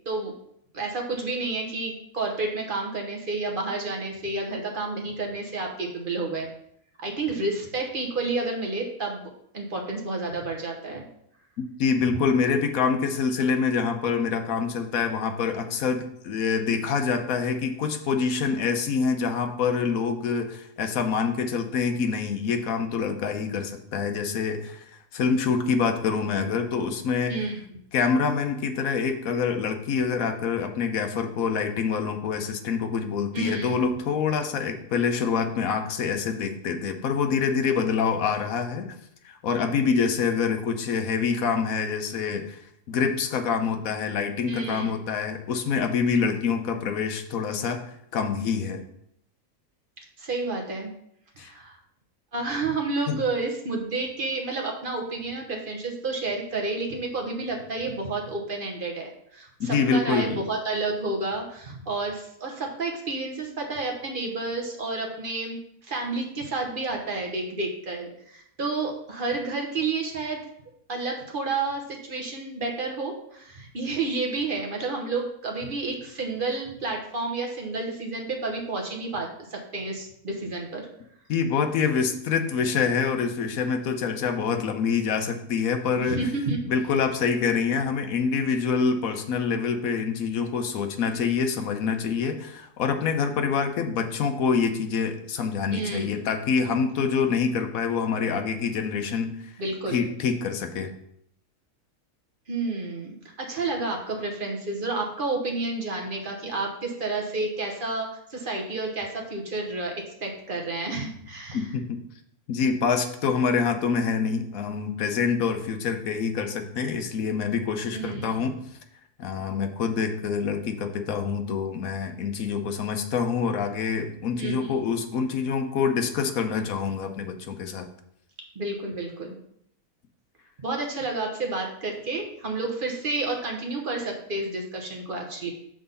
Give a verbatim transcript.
तो ऐसा कुछ भी नहीं है कि कॉर्पोरेट में काम करने से या बाहर जाने से या घर का काम नहीं करने से आप कैपेबल हो गए। आई थिंक रिस्पेक्ट इक्वली अगर मिले तब इम्पोर्टेंस बहुत ज़्यादा बढ़ जाता है। जी बिल्कुल, मेरे भी काम के सिलसिले में जहाँ पर मेरा काम चलता है वहाँ पर अक्सर देखा जाता है कि कुछ पोजीशन ऐसी हैं जहाँ पर लोग ऐसा मान के चलते हैं कि नहीं, ये काम तो लड़का ही कर सकता है। जैसे फिल्म शूट की बात करूं मैं अगर, तो उसमें हम्म। कैमरामैन की तरह एक अगर लड़की अगर आकर अपने गैफर को, लाइटिंग वालों को, असिस्टेंट को कुछ बोलती है तो वो लोग थोड़ा सा एक पहले शुरुआत में आंख से ऐसे देखते थे, पर वो धीरे धीरे बदलाव आ रहा है। और अभी भी जैसे अगर कुछ हैवी काम है, जैसे ग्रिप्स का काम होता है, लाइटिंग का काम हम्म। होता है, उसमें अभी भी लड़कियों का प्रवेश थोड़ा सा कम ही है। सही बात है। आ, हम लोग इस मुद्दे के मतलब अपना ओपिनियन और प्रेफरेंसेस तो शेयर करें, लेकिन मेरे को अभी भी लगता है ये बहुत ओपन एंडेड है। जी सबका बिल्कुल। राय बहुत अलग होगा। और और सबका एक्सपीरियंसेस पता है अपने नेबर्स और अपने फैमिली के साथ भी आता है देख देख कर। तो हर घर के लिए शायद अलग थोड़ा सिचुएशन बेटर हो। ये ये भी है, मतलब हम लोग कभी भी एक सिंगल प्लेटफॉर्म या सिंगल डिसीजन पे कभी पहुंच ही नहीं पा सकते हैं इस डिसीजन पर। ये बहुत ही विस्तृत विषय है और इस विषय में तो चर्चा बहुत लंबी जा सकती है, पर बिल्कुल आप सही कह रही हैं, हमें इंडिविजुअल पर्सनल लेवल पे इन चीज़ों को सोचना चाहिए, समझना चाहिए, और अपने घर परिवार के बच्चों को ये चीज़ें समझानी हम्म। चाहिए ताकि हम तो जो नहीं कर पाए वो हमारे आगे की जनरेशन बिल्कुल। ठीक ठीक कर सके। हम्म, अच्छा लगा आपका प्रेफरेंसेस और आपका ओपिनियन जानने का कि आप किस तरह से कैसा सोसाइटी और कैसा फ्यूचर एक्सपेक्ट कर रहे हैं। जी, पास्ट तो हमारे हाथों में है नहीं, हम प्रेजेंट और फ्यूचर के ही कर सकते हैं, इसलिए मैं भी कोशिश करता हम्म। हूँ। अ, मैं खुद एक लड़की का पिता हूँ तो मैं इन चीज़ों को समझता हूँ और आगे उन चीज़ों को हम्म। उस उन चीज़ों को डिस्कस करना चाहूँगा अपने बच्चों के साथ। बिल्कुल बिल्कुल। बहुत अच्छा लगा आपसे बात करके। हम लोग फिर से और कंटिन्यू कर सकते हैं इस डिस्कशन को एक्चुअली।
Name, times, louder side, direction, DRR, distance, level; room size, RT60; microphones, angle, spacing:
voice 1, 0.7-6.5 7.0-9.3 9.5-11.0 27.3-27.6 33.3-33.7 44.5-44.9 50.2-50.9 51.4-51.8 52.3-70.4 70.9-80.9 85.9-86.6 95.7-96.1 99.6-100.0 102.5-111.6 117.9-118.4 124.4-124.8 128.5-129.4 130.6-135.5, right 3 dB, 40° right, 1 dB, 1.2 m, -30 dB
voice 2, 11.6-27.4 27.9-38.9 39.2-42.6 42.9-48.8 51.4-51.5 53.1-53.2 59.6-60.4 81.3-86.2 86.7-99.5 99.9-100.9 111.5-112.0 112.5-118.6 119.2-127.9, left 5 dB, 65° left, 5 dB, 1.2 m, -26 dB
5.9 x 3.9 x 5.3 m, 0.72 s
omnidirectional pair, 1.6 m